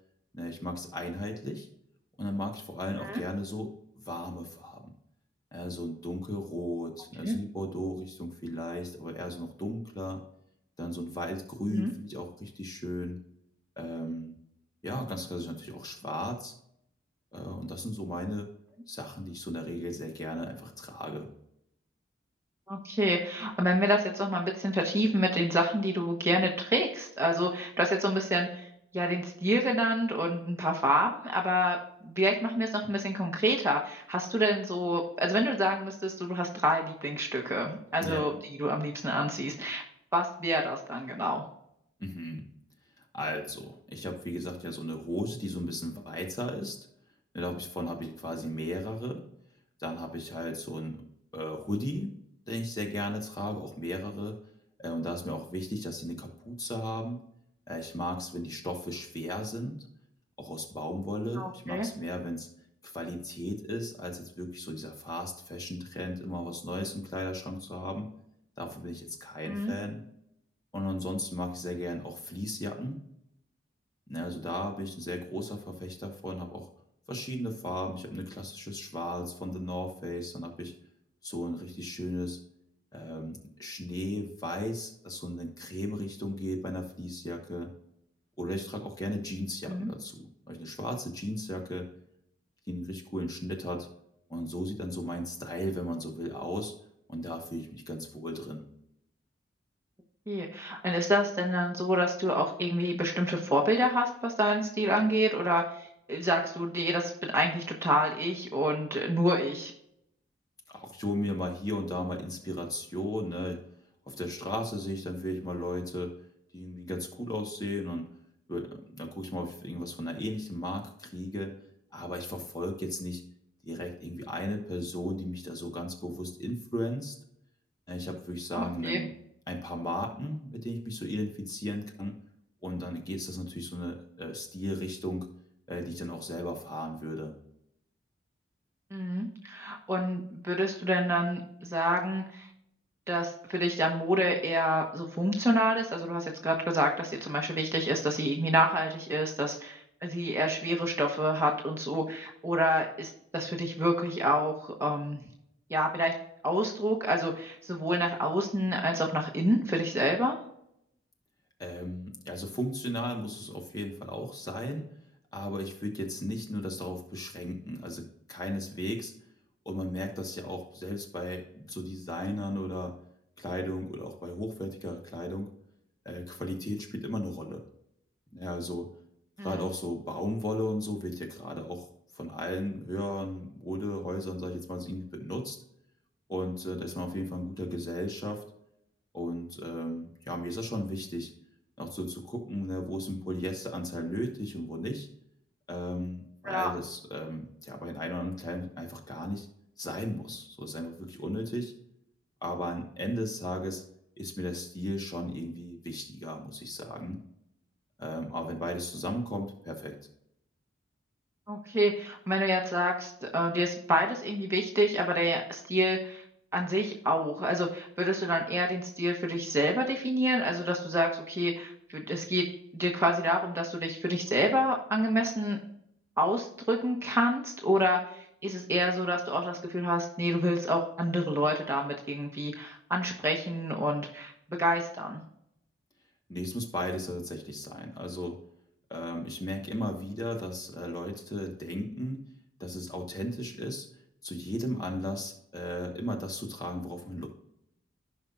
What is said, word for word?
Ne, ich mag es einheitlich und dann mag ich vor allem auch Mhm. gerne so warme Farben. Ja, so 'n Dunkelrot, ne, so Okay. in die Bordeaux-Richtung vielleicht, aber eher so noch dunkler. Dann so 'n Waldgrün Mhm. finde ich auch richtig schön. Ähm, ja, ganz klassisch natürlich auch schwarz. Äh, und das sind so meine Sachen, die ich so in der Regel sehr gerne einfach trage. Okay. Und wenn wir das jetzt noch mal 'n bisschen vertiefen mit den Sachen, die du gerne trägst. Also, du hast jetzt so 'n bisschen, ja, den Stil genannt und 'n paar Farben, aber vielleicht machen wir es noch 'n bisschen konkreter. Hast du denn so also, wenn du sagen müsstest, so, du hast drei Lieblingsstücke, also, Ja. die du am liebsten anziehst, was wäre das dann genau? Mhm. Also, ich habe, wie gesagt, ja so 'ne Hose, die so 'n bisschen weiter ist. Ne, da habe ich von habe ich quasi mehrere. Dann habe ich halt so 'n, äh, Hoodie, den ich sehr gerne trage, auch mehrere. Äh, und da ist mir auch wichtig, dass sie 'ne Kapuze haben. Äh, ich mag's, wenn die Stoffe schwer sind, auch aus Baumwolle. Ich Okay. mag's mehr, wenn's Qualität ist, als jetzt wirklich so dieser Fast-Fashion-Trend, immer was Neues im Kleiderschrank zu haben. Davon bin ich jetzt kein Mhm. Fan. Und ansonsten mag ich sehr gern auch Fleecejacken. Ne, also, da bin ich 'n sehr großer Verfechter von, habe auch verschiedene Farben. Ich habe 'ne klassisches Schwarz von The North Face, dann habe ich so 'n richtig schönes, ähm, Schneeweiß, das so in 'ne Creme-Richtung geht bei 'ner Fleecejacke. Oder ich trage auch gerne Jeansjacken Mhm. dazu. Habe ich 'ne schwarze Jeansjacke, die 'n richtig coolen Schnitt hat. Und so sieht dann so mein Style, wenn man so will, aus. Und da fühle ich mich ganz wohl drin. Okay. Und ist das denn dann so, dass du auch irgendwie bestimmte Vorbilder hast, was deinen Stil angeht? Oder, äh, sagst du: „Ne, das bin eigentlich total ich und nur ich?“ Auch ich hole mir mal hier und da mal Inspiration, ne? Auf der Straße sehe ich dann vielleicht mal Leute, die irgendwie ganz cool aussehen und würde dann gucke ich mal, ob ich irgendwas von 'ner ähnlichen Marke kriege. Aber ich verfolge jetzt nicht direkt irgendwie eine Person, die mich da so ganz bewusst influenzt. Äh, ich habe, würde ich sagen, Okay. 'nen ein paar Marken, mit denen ich mich so identifizieren kann. Und dann geht es das natürlich so 'ne, äh, Stilrichtung, äh, die ich dann auch selber fahren würde. Mhm. Und würdest du denn dann sagen, dass für dich dann Mode eher so funktional ist? Also, du hast jetzt grad gesagt, dass dir zum Beispiel wichtig ist, dass sie irgendwie nachhaltig ist, dass sie eher schwere Stoffe hat und so. Oder ist das für dich wirklich auch, ähm, ja, vielleicht Ausdruck, also, sowohl nach außen als auch nach innen für dich selber? Ähm, also, funktional muss es auf jeden Fall auch sein, aber ich würde jetzt nicht nur das darauf beschränken, also, keineswegs. Und man merkt das ja auch selbst bei so Designern oder Kleidung oder auch bei hochwertiger Kleidung, äh, Qualität spielt immer 'ne Rolle. Ja, also, grad Mhm. auch so Baumwolle und so wird ja grade auch von allen höheren Modehäusern, sage ich jetzt mal, so irgendwie benutzt. Und, äh, da ist man auf jeden Fall in guter Gesellschaft. Und, ähm, ja, mir ist das schon wichtig, auch so zu gucken, ne, wo ist 'n Polyesteranteil nötig und wo nicht. Ähm, Ja. weil das, ähm, ja, bei den ein oder anderen Kleidung einfach gar nicht sein muss. So, ist einfach wirklich unnötig. Aber am Ende des Tages ist mir der Stil schon irgendwie wichtiger, muss ich sagen. Ähm, aber wenn beides zusammenkommt, perfekt. Okay. Und wenn du jetzt sagst, äh, dir ist beides irgendwie wichtig, aber der Stil an sich auch. Also, würdest du dann eher den Stil für dich selber definieren? Also, dass du sagst, okay, du es geht dir quasi darum, dass du dich für dich selber angemessen ausdrücken kannst? Oder ist es eher so, dass du auch das Gefühl hast, ne, du willst auch andere Leute damit irgendwie ansprechen und begeistern? Ne, es muss beides tatsächlich sein. Also, ähm, ich merke immer wieder, dass, äh, Leute denken, dass es authentisch ist, zu jedem Anlass, äh, immer das zu tragen, worauf man Lu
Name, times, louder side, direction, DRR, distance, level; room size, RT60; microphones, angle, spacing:
voice 1, 0.3-1.7 2.2-3.7 4.0-4.8 5.5-10.2 10.8-13.2 13.8-14.3 14.8-16.5 17.3-18.5 18.9-21.3 38.0-38.3 42.0-42.4 43.1-46.8 47.3-49.2 49.8-51.0 51.3-52.2 52.5-54.4 54.8-57.2 57.7-59.8 60.4-62.5 62.8-68.1 68.6-70.0 70.7-73.0 74.1-76.7 77.1-80.7 81.2-82.4 82.9-87.7 88.4-91.9 92.7-93.9 94.3-96.7 97.1-98.6 110.7-113.6 114.1-116.1 116.5-118.1 118.5-121.5 121.9-123.2 123.6-127.1 127.9-129.1 129.5-132.2 132.6-135.3 135.7-137.3 161.6-164.9 165.3-169.1 169.6-172.9 173.4-175.5 176.0-177.6 178.3-178.9 179.4-181.9 182.1-185.6 186.3-188.4 189.1-191.3 191.8-195.1 195.7-199.5 199.8-201.7 202.4-203.8 204.2-207.2 208.0-209.9 236.3-238.4 238.9-242.2 242.6-243.9 244.2-247.3, left 1 dB, 20° left, 3 dB, 1.2 m, -36 dB
voice 2, 22.7-31.8 32.0-38.3 38.6-39.8 40.1-41.4 61.4-61.9 69.5-69.7 89.7-89.9 100.3-109.7 128.5-129.0 138.9-142.5 143.1-155.2 155.7-156.1 156.4-160.4 179.4-179.7 196.4-196.7 211.5-216.2 216.5-222.5 222.7-225.6 226.2-234.3 234.6-235.2, equal, 15° right, 2 dB, 1.1 m, -28 dB
15.0 x 5.5 x 2.4 m, 0.74 s
head